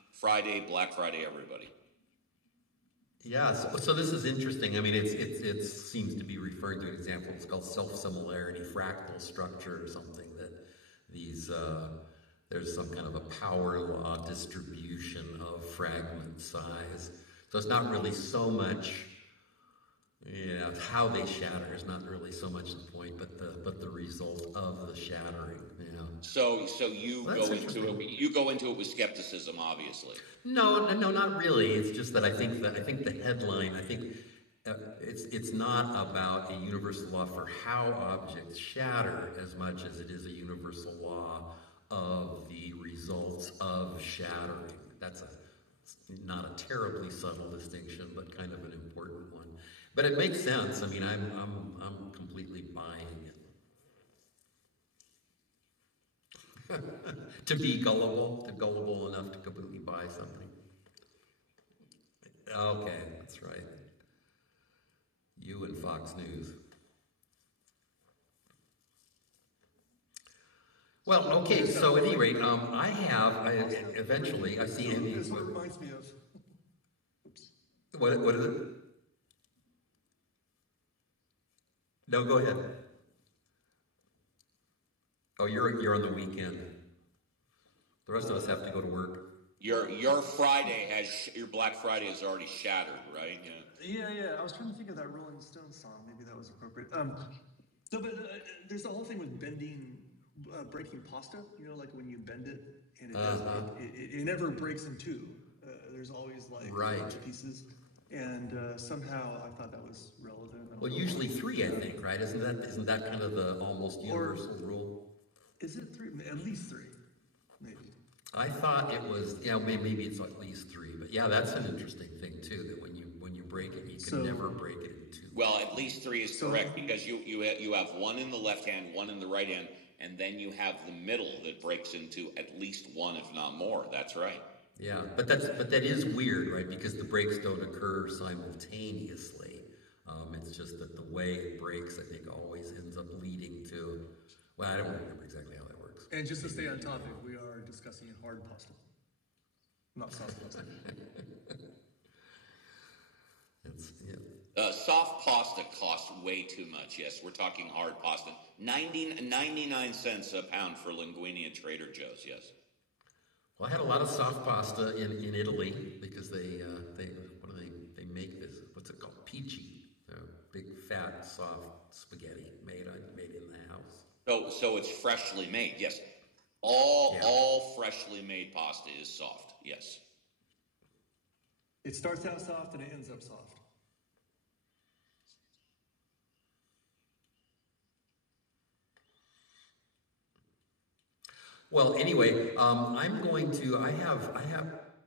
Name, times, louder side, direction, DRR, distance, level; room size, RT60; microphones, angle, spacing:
voice 1, 0.2-1.7 26.2-30.2 89.6-93.6 125.3-129.7 130.0-134.4 154.6-162.5 174.3-176.0 176.6-180.0, right 3 dB, 45° right, 7 dB, 2.1 m, -33 dB
voice 2, 3.2-10.5 11.1-11.9 12.5-19.1 20.2-26.1 27.2-27.9 30.2-34.4 34.7-41.4 41.9-45.3 46.1-52.0 52.3-53.3 56.7-60.5 62.5-63.6 65.4-66.5 71.1-75.5 77.9-78.5 82.1-82.6 85.4-86.6 88.1-89.1 103.1-103.6 106.6-107.0 110.8-114.9 118.3-125.4 134.8-139.6 140.1-143.9 144.6-145.9 146.4-146.9 150.5-150.6 152.2-152.4 152.7-153.0 153.6-154.2 163.6-165.8 166.1-169.7 170.1-170.3 170.5-171.6 171.9-173.8 177.1-177.3 191.3-194.6, left 2 dB, 85° left, 5 dB, 5.1 m, -34 dB
voice 3, 71.2-72.6 73.6-76.1 77.4-77.5 88.2-88.7 89.7-90.1 90.6-90.7 93.6-97.4 97.9-100.0 100.3-102.6 102.9-107.6 108.1-111.2 111.7-111.9 114.0-114.3 115.6-116.9 117.6-117.9 123.5-124.5 125.7-125.9 126.3-126.7 146.1-148.7 150.0-150.7 181.8-183.5, left 2 dB, 45° left, 3 dB, 3.2 m, -41 dB
25.5 x 25.0 x 8.8 m, 0.80 s
head